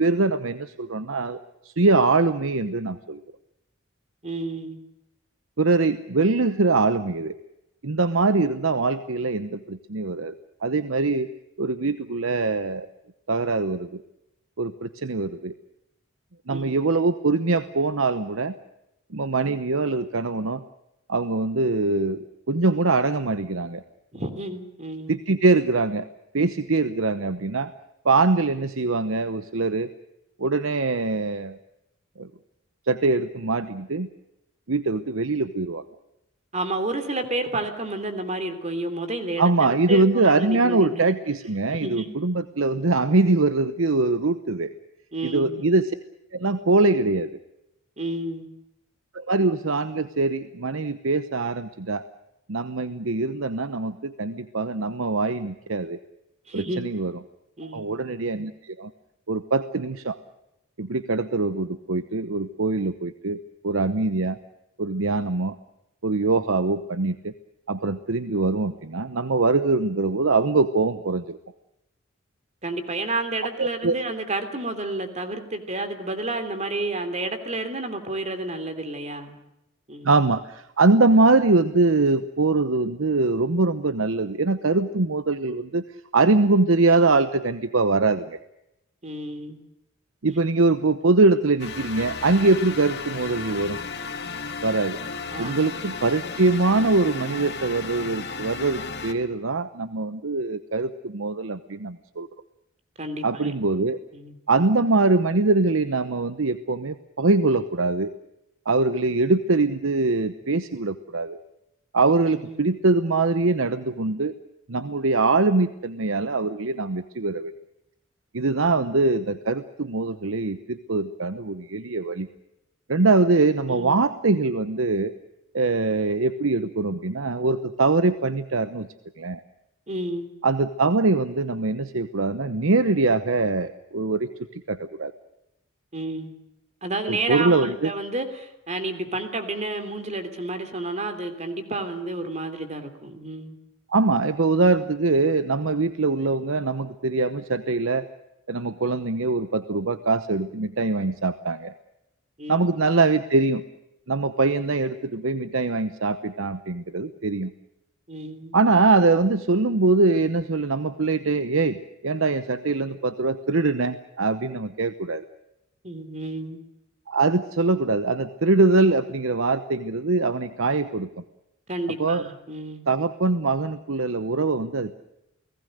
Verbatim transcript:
பேர் தான் நம்ம என்ன சொல்றோம்னா, சுய ஆளுமை என்று நாம் சொல்கிறோம். ம். பிறரை வெல்லுகிற ஆளுமை இது. இந்த மாரி இருந்தா வாழ்க்கையில எந்த பிரச்சனையும் வராது. அதே மாரி ஒரு வீட்டுக்குள்ள தகராறு வருது. ஒரு பிரச்சனை வருது. நம்ம ம். எவ்வளவோ பொறுமையா போனாலும் கூட, நம்ம மனைவியோ அல்லது கணவனோ, அவங்க வந்து கொஞ்சம் கூட அடங்க மாட்டேங்கிறாங்க. ம். ம். திட்டிட்டே இருக்கிறாங்க, பேசிட்டே இருக்கிறாங்க அப்படின்னா, இப்ப ஆண்கள் என்ன செய்வாங்க? ஒரு சிலரு உடனே சட்டைய எடுத்து மாட்டிக்கிட்டு, வீட்ட விட்டு வெளியில போயிருவாங்க. ஆமா. ஒரு சில பேர் பழக்கம் வந்து அந்த மாரி இருக்கும். ஐயோ! மொத இந்த இடத்த ஆமா. இது விட்டு வந்து போனாதான் அருமையான ஒரு நிம்மதின்னு. டாக்டிக்ஸ்ங்க. இது குடும்பத்தில வந்து அமைதி வர்றதுக்கு ஒரு ரூட் இது. இது ம். இத செய்யலாம் கோலை கிடையாது. ம். இந்த மாரி ஒரு சில ஆண்கள் சரி, மனைவி பேச ஆரம்பிச்சுட்டா, நம்ம இங்க இருந்தோம்னா, நமக்கு கண்டிப்பாக நம்ம வாய் நிக்காது. பிரச்சனை வரும். நம்ம ம். உடனடியா என்ன செய்யணும்? ஒரு பத்து நிமிஷம் இப்படி கடத்தெருவ கூட்டு போயிட்டு, ஒரு கோயில்ல போயிட்டு, ஒரு அமைதியா, ஒரு தியானமோ, ஒரு யோகாவோ பண்ணிட்டு, அப்புறம் திரும்பி வருவோம் அப்படின்னா, நம்ம வருகைங்கிறபோது அவங்க கோவம் குறைஞ்சிருக்கும். கண்டிப்பா. ஏன்னா அந்த இடத்துல இருந்து அந்த கருத்து மோதல்ல தவிர்த்துட்டு, அதுக்கு பதிலா இந்த மாரி அந்த இடத்துல இருந்து நம்ம போயிறது நல்லது இல்லையா? ம். ஆமா. அந்த மாதிரி வந்து போறது வந்து ரொம்ப ரொம்ப நல்லது. ஏன்னா கருத்து மோதல்கள் வந்து அறிமுகம் தெரியாத ஆள்ட்ட கண்டிப்பா வராதுங்க. ம். இப்ப நீங்க ஒரு பொ பொது இடத்துல நிக்கிறீங்க. அங்க எப்படி கருத்து மோதல்கள் வரும்? வராது. ஆமா. உங்களுக்கு பரிச்சயமான ஒரு மனிதர்ட்ட வர்றதுக்கு வர்றதுக்கு பேரு தான் நம்ம வந்து கருத்து மோதல் அப்படின்னு நம்ம சொல்றோம். கண்டிப்பா. அப்படிங்கும்போது, ம். அந்த மாரி மனிதர்களை நாம வந்து எப்பவுமே பகை கொள்ளக்கூடாது. அவர்களை எடுத்தறிந்து பேசிவிடக்கூடாது. அவர்களுக்கு பிடித்தது மாதிரியே நடந்து கொண்டு, நம்முடைய ஆளுமை தன்மையால அவர்களை நாம் வெற்றி பெற வேண்டும். இதுதான் வந்து இந்த கருத்து மோதல்களை தீர்ப்பதற்கான ஒரு எளிய வழி. இரண்டாவது நம்ம ம். வார்த்தைகள் வந்து அ எப்படி எடுக்கணும் அப்படின்னா, ஒருத்தர் தவறே பண்ணிட்டாருன்னு வச்சுக்கங்களேன். ம். அந்த தவறை வந்து நம்ம என்ன செய்யக்கூடாதுன்னா, நேரடியாக ஒருவரை சுட்டிக்காட்டக்கூடாது. ம். அதாவது ஒரு நேரா பொருள வந்து அவங்கள்ட்ட வந்து, அ "நீ இப்படி பண்ட்ட" அப்படின்னு மூஞ்சில அடிச்ச மாரி சொன்னோம்னா, அது கண்டிப்பா வந்து ஒரு மாதிரி தான் இருக்கும். ம். ஆமா. இப்ப உதாரணத்துக்கு நம்ம வீட்ல உள்ளவங்க நமக்கு தெரியாம சட்டையில நம்ம குழந்தைங்க ஒரு ரூ. பத்து காசு எடுத்து மிட்டாய் வாங்கி சாப்பிட்டாங்க. நமக்கு ம். நல்லாவே தெரியும். நம்ம பையன் தான் எடுத்துட்டு போய் மிட்டாய் வாங்கி சாப்பிட்டான் அப்படிங்கிறது தெரியும். ம். ஆனா, அத வந்து சொல்லும்போது என்ன சொல்லு நம்ம பிள்ளைட்ட, "ஏய் ஏன்டா என் சட்டையிலருந்து ரூ. பத்து திருடுன?" அப்படின்னு நம்ம கேட்கக்கூடாது. ம். ம். அதுக்கு சொல்லக்கூடாது. அந்த திருடுதல் அப்படிங்கிற வார்த்தைங்கிறது அவனை காயப்படுத்தும். அப்போ கண்டிப்பா. ம். தகப்பன், மகனுக்குள்ள உறவ வந்து அது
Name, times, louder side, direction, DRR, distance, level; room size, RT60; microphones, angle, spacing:
voice 1, 0.0-1.4 1.6-3.2 5.6-7.3 7.8-10.3 10.6-11.3 11.6-12.9 13.3-14.0 14.6-15.5 16.5-18.5 19.1-20.6 21.1-23.8 25.1-26.1 26.3-27.7 28.0-29.9 30.4-31.6 32.2-32.3 32.9-34.1 34.7-35.8 39.4-44.7 45.2-45.9 46.3-47.3 49.1-52.0 52.5-56.0 56.5-57.1 57.7-58.9 59.3-60.2 60.8-64.4 64.8-65.5 66.0-67.3 67.7-71.4 73.6-73.9 80.0-85.8 86.1-88.4 90.2-93.8 94.6-95.0 95.4-102.3 103.2-104.0 104.5-108.1 108.7-111.4 111.9-114.4 114.7-117.5 118.3-122.3 122.9-125.1 125.5-128.9 129.2-129.4 130.4-135.1 137.1-137.9 143.9-148.0 148.5-151.7 152.5-153.6 154.1-157.5 158.5-165.2 167.1-171.1 172.0-172.2 172.9-174.9, right 3 dB, 80° right, 12 dB, 1.0 m, -23 dB
voice 2, 4.2-4.8 16.5-16.8 24.1-25.2 36.5-41.1 41.7-42.1 45.1-45.6 48.0-48.5 56.5-56.8 57.6-58.0 72.6-79.4 79.9-80.1 89.0-89.6 95.3-95.6 103.0-103.5 104.1-104.4 112.3-112.6 118.6-118.8 123.7-123.9 129.9-130.3 135.9-136.3 136.8-143.6 152.4-152.6 158.1-158.5 165.8-166.6 171.7-172.9, right 2 dB, 35° right, 8 dB, 3.2 m, -31 dB
sound 1, 91.6-99.1, left 4 dB, 55° left, 2.4 m, -34 dB
29.5 x 19.5 x 6.6 m, 0.87 s
head